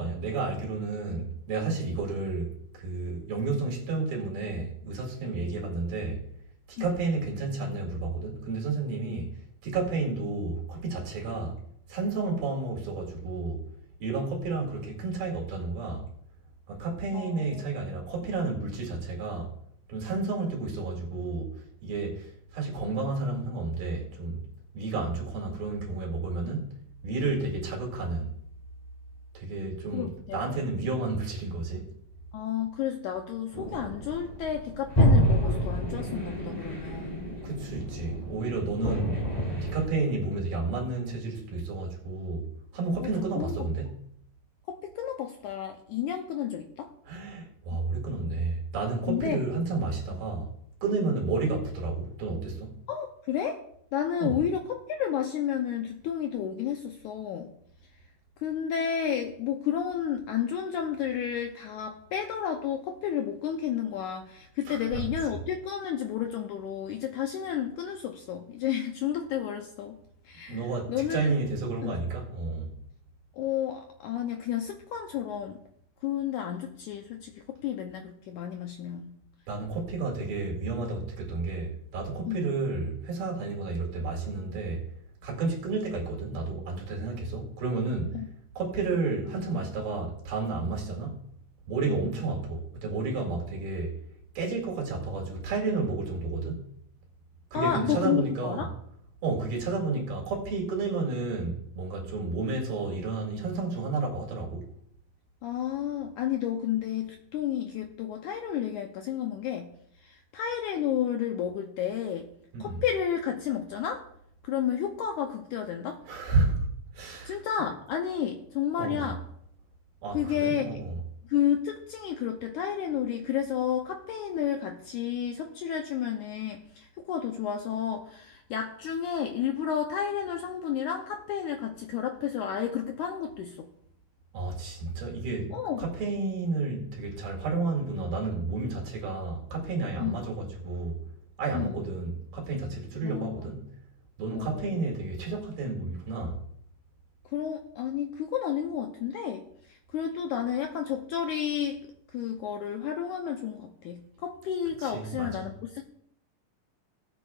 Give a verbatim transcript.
내가 알기로는 내가 사실 이거를 그 역류성 식도염 때문에 의사 선생님 얘기해봤는데 디카페인은 괜찮지 않냐고 물어봤거든. 근데 선생님이 디카페인도 커피 자체가 산성을 포함하고 있어가지고 일반 커피랑 그렇게 큰 차이가 없다는 거야. 그러니까 카페인의 차이가 아니라 커피라는 물질 자체가 좀 산성을 띠고 있어가지고 이게 사실 건강한 사람은 상관없는데 좀 위가 안 좋거나 그런 경우에 먹으면은 위를 되게 자극하는 되게 좀 음, 나한테는 위험한 물질인 거지. 아 그래서 나도 속이 안 좋을 때 디카페인을 먹어서 더 안 좋았었나 보다 그러면. 그럴 수 있지. 오히려 너는 디카페인이 몸에 되게 안 맞는 체질일 수도 있어가지고 한번 커피는 끊어봤어 근데? 커피 끊어봤어. 나 이 년 끊은 적 있다? 와 오래 끊었네. 나는 커피를 근데... 한참 마시다가 끊으면 머리가 아프더라고. 넌 어땠어? 어 그래? 나는 어. 오히려 커피를 마시면 두통이 더 오긴 했었어. 근데 뭐 그런 안 좋은 점들을 다 빼더라도 커피를 못 끊겠는 거야. 그때 내가 이 년을 어떻게 끊었는지 모를 정도로 이제 다시는 끊을 수 없어. 이제 중독돼 버렸어. 너가 너는... 직장인이 돼서 그런 거 아닐까? 어. 어 아니야 그냥 습관처럼. 근데 안 좋지 솔직히 커피 맨날 그렇게 많이 마시면. 나는 커피가 되게 위험하다고 느꼈던 게 나도 커피를 회사 다니거나 이럴 때 마시는데 가끔씩 끊을 때가 있거든. 나도 안 좋다 생각했어. 그러면은 응. 커피를 한참 마시다가 다음날 안 마시잖아? 머리가 엄청 아파. 그때 머리가 막 되게 깨질 것 같이 아파가지고 타이레놀 먹을 정도거든? 그게 아, 찾아보니까 어 그게 찾아보니까 커피 끊으면은 뭔가 좀 몸에서 일어나는 현상 중 하나라고 하더라고. 아 아니 너 근데 두통이 이게 너가 타이레놀 얘기하니까 생각난 게 타이레놀을 먹을 때 음. 커피를 같이 먹잖아? 그러면 효과가 극대화된다? 진짜 아니 정말이야. 어. 아, 그게 그래? 그 특징이 그렇대 타이레놀이. 그래서 카페인을 같이 섭취를 해주면은 효과가 더 좋아서 약 중에 일부러 타이레놀 성분이랑 카페인을 같이 결합해서 아예 그렇게 파는 것도 있어. 아 진짜? 이게 어. 카페인을 되게 잘 활용하는구나. 나는 몸 자체가 카페인이 아예 안 음. 맞아가지고 아예 안 먹거든. 카페인 자체를 줄이려고 음. 하거든. 너는 카페인에 되게 최적화된 몸이구나. 그럼 아니 그건 아닌 것 같은데 그래도 나는 약간 적절히 그거를 활용하면 좋은 것 같아. 커피가 그치, 없으면 맞아. 나는 못,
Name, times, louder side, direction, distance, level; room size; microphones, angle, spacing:
voice 1, 0.0-6.2 6.8-9.3 9.6-11.6 11.9-13.6 14.0-16.0 16.7-19.5 19.9-21.5 21.8-24.4 24.7-26.7 27.0-28.3 29.3-31.9 37.4-39.2 39.6-42.5 42.7-43.9 47.1-50.5 50.8-52.7 54.2-54.4 64.7-65.1 70.5-72.7 79.5-84.8 85.2-88.2 88.6-91.2 91.7-93.9 94.4-96.6 97.5-98.7 99.2-104.7 112.5-112.8 116.1-116.7 116.9-117.4 118.8-119.1 120.0-121.0 134.3-135.5 135.8-141.0 141.4-143.6 144.2-146.4 154.8-155.5, right 3 dB, 85° right, 4.1 m, -31 dB
voice 2, 17.1-17.9 29.9-30.7 32.3-37.3 38.8-39.0 43.0-43.7 44.7-46.9 49.1-49.4 50.1-50.2 52.9-53.6 53.9-57.5 58.4-70.0 70.3-71.3 71.8-72.0 73.4-75.6 76.0-79.2 82.3-82.6 88.1-88.3 91.9-92.1 97.5-98.7 105.4-109.7 110.0-112.3 112.6-114.1 114.4-116.0 117.3-119.2 120.1-120.8 121.3-133.7 135.5-135.9 140.0-140.3 141.5-141.8 143.0-143.4 144.3-144.8 147.3-151.9 152.1-155.8, left 9 dB, 80° left, 1.8 m, -31 dB
sound 1, 33.5-39.8, equal, 10° left, 2.5 m, -28 dB
18.5 x 8.1 x 2.4 m
omnidirectional pair, 4.2 m